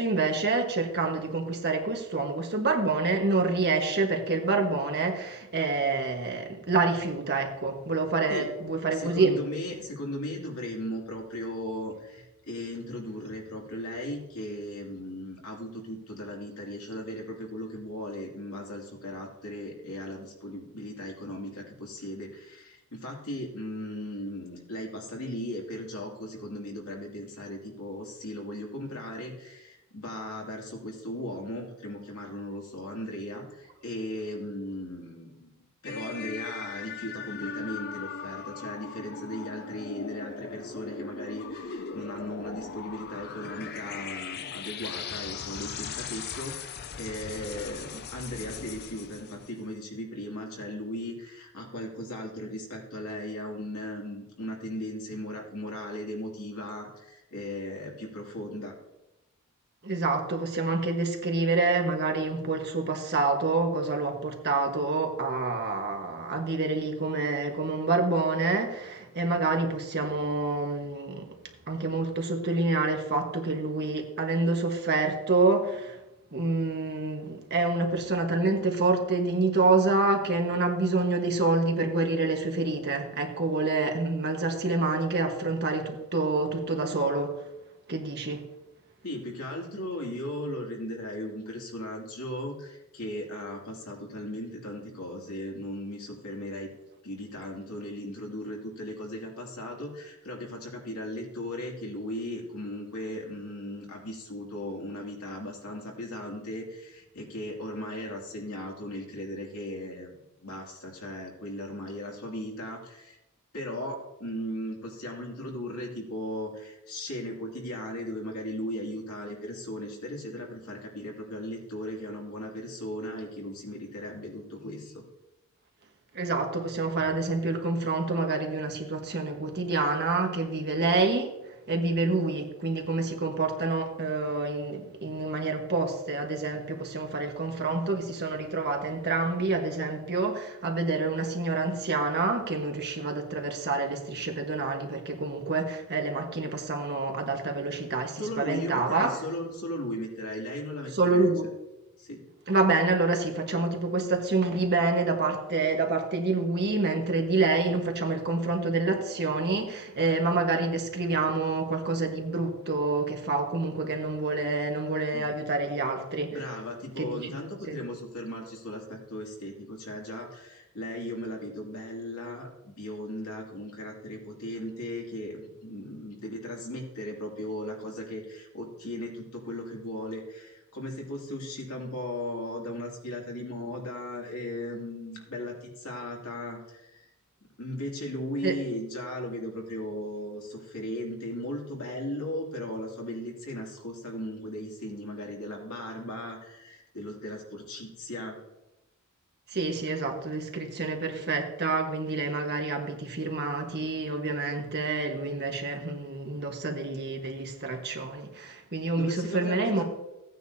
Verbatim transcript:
Invece, cercando di conquistare quest'uomo, questo barbone non riesce perché il barbone eh, la rifiuta, ecco. Volevo fare, vuoi fare Secondo così? me, secondo me dovremmo proprio eh, introdurre proprio lei che mh, ha avuto tutto dalla vita, riesce ad avere proprio quello che vuole in base al suo carattere e alla disponibilità economica che possiede. Infatti, mh, lei passa di lì e per gioco, secondo me, dovrebbe pensare tipo, "Oh, sì, lo voglio comprare, va verso questo uomo, potremmo chiamarlo, non lo so, Andrea, e, mh, però Andrea rifiuta completamente l'offerta, cioè a differenza degli altri, delle altre persone che magari non hanno una disponibilità economica adeguata e sono dei senza tetto, eh, Andrea si rifiuta. Infatti, come dicevi prima, cioè lui ha qualcos'altro rispetto a lei, ha un, ehm, una tendenza mora- morale ed emotiva eh, più profonda. Esatto, possiamo anche descrivere magari un po' il suo passato, cosa lo ha portato a, a vivere lì come, come un barbone e magari possiamo mh, anche molto sottolineare il fatto che lui, avendo sofferto, mh, è una persona talmente forte e dignitosa che non ha bisogno dei soldi per guarire le sue ferite. Ecco, vuole mh, alzarsi le maniche e affrontare tutto, tutto da solo. Che dici? Sì, più che altro io lo renderei un personaggio che ha passato talmente tante cose, non mi soffermerei più di tanto nell'introdurre tutte le cose che ha passato, però che faccia capire al lettore che lui comunque mh, ha vissuto una vita abbastanza pesante e che ormai è rassegnato nel credere che basta, cioè quella ormai è la sua vita, però mh, possiamo introdurre tipo scene quotidiane dove magari lui aiuta le persone, eccetera, eccetera, per far capire proprio al lettore che è una buona persona e che lui si meriterebbe tutto questo. Esatto, possiamo fare ad esempio il confronto magari di una situazione quotidiana che vive lei e vive lui, quindi come si comportano eh, in, in maniere opposte. Ad esempio possiamo fare il confronto che si sono ritrovate entrambi, ad esempio, a vedere una signora anziana che non riusciva ad attraversare le strisce pedonali perché comunque eh, le macchine passavano ad alta velocità e si Solo lui, io metterei spaventava. solo, solo lui, metterei, lei non la Solo metterei, lui. cioè, sì. Va bene, allora sì, facciamo tipo queste azioni di bene da parte, da parte di lui, mentre di lei non facciamo il confronto delle azioni, eh, ma magari descriviamo qualcosa di brutto che fa o comunque che non vuole, non vuole aiutare gli altri. Brava, Che tipo, dici? intanto Sì. potremmo soffermarci sull'aspetto estetico, cioè già lei io me la vedo bella, bionda, con un carattere potente, che mm, deve trasmettere proprio la cosa che ottiene tutto quello che vuole, come se fosse uscita un po' da una sfilata di moda, ehm, bella tizzata. Invece Eh, lui già lo vedo proprio sofferente, molto bello, però la sua bellezza è nascosta comunque dai segni magari della barba, dello- della sporcizia. Sì, sì, esatto, descrizione perfetta, quindi lei magari ha abiti firmati, ovviamente, e lui invece mm, indossa degli, degli straccioni. Quindi io mi Dove si soffermerei... potrebbe, mo-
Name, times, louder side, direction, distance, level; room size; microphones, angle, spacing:
voice 1, 0.0-9.3 59.8-71.2 71.7-76.0 76.3-87.3 87.9-88.4 126.1-131.3 131.7-149.1 150.9-151.5 152.5-166.3 167.0-167.2 167.7-167.8 188.4-188.5 199.5-209.8, right 3 dB, 50° right, 1.4 m, -27 dB
voice 2, 8.9-35.5 35.8-58.7 89.0-96.7 97.0-110.1 110.4-113.2 113.5-125.0 148.2-151.3 152.0-152.2 165.1-165.3 166.3-187.0 187.6-198.4 208.9-209.8, left 1 dB, 75° left, 2.6 m, -37 dB
sound 1, 35.8-49.6, left 6 dB, 45° left, 0.5 m, -39 dB
16.5 x 9.2 x 2.8 m
head